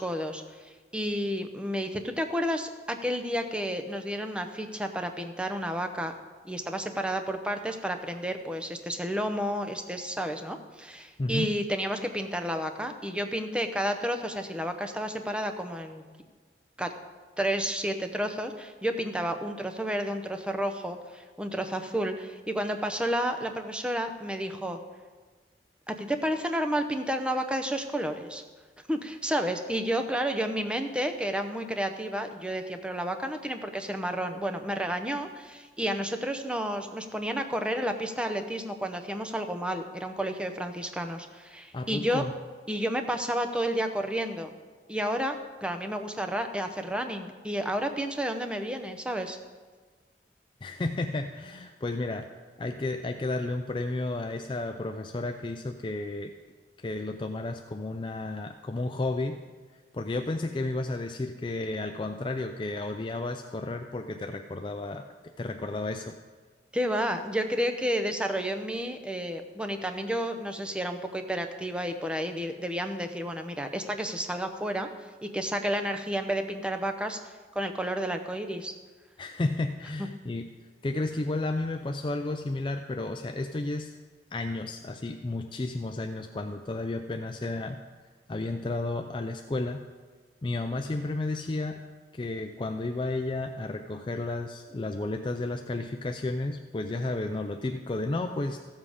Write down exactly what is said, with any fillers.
codos. Y me dice, ¿tú te acuerdas aquel día que nos dieron una ficha para pintar una vaca y estaba separada por partes para aprender, pues este es el lomo, este es, ¿sabes, no? Uh-huh. Y teníamos que pintar la vaca y yo pinté cada trozo, o sea, si la vaca estaba separada como en tres, siete trozos, yo pintaba un trozo verde, un trozo rojo, un trozo azul. Y cuando pasó la, la profesora me dijo, ¿a ti te parece normal pintar una vaca de esos colores? ¿Sabes? Y yo, claro, yo en mi mente, que era muy creativa, yo decía, pero la vaca no tiene por qué ser marrón. Bueno, me regañó y a nosotros nos, nos ponían a correr en la pista de atletismo cuando hacíamos algo mal. Era un colegio de franciscanos. Y yo, y yo me pasaba todo el día corriendo. Y ahora, claro, a mí me gusta ra- hacer running. Y ahora pienso de dónde me viene, ¿sabes? Pues mira, hay que, hay que darle un premio a esa profesora que hizo que, que lo tomaras como, una, como un hobby, porque yo pensé que me ibas a decir que al contrario, que odiabas correr porque te recordaba, te recordaba eso. ¿Qué va? Yo creo que desarrolló en mí, eh, bueno, y también yo no sé si era un poco hiperactiva y por ahí de, debían decir, bueno, mira, esta que se salga fuera y que saque la energía en vez de pintar vacas con el color del arco iris. ¿Y qué crees? Que igual a mí me pasó algo similar, pero o sea, esto ya es años, así muchísimos años, cuando todavía apenas era, había entrado a la escuela. Mi mamá siempre me decía que cuando iba ella a recoger las, las boletas de las calificaciones, pues ya sabes, ¿no? Lo típico de, no, pues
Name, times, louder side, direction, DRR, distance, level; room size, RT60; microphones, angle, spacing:
voice 1, 0.0-6.2 6.4-16.0 16.8-16.9 17.4-24.8 25.9-28.4 28.9-42.3 42.7-44.5 44.9-49.4 66.7-77.2 77.5-78.7, equal, 5° right, 5 dB, 0.7 m, -31 dB
voice 2, 11.2-11.5 41.7-42.3 50.6-52.3 52.6-56.3 56.8-59.4 59.9-65.0 65.4-66.2 79.2-80.5 80.8-83.9 84.3-87.8 88.3-89.8 90.4-91.8 92.1-98.6, left 2 dB, 30° left, 5 dB, 0.4 m, -32 dB
14.5 x 7.4 x 5.0 m, 1.4 s
head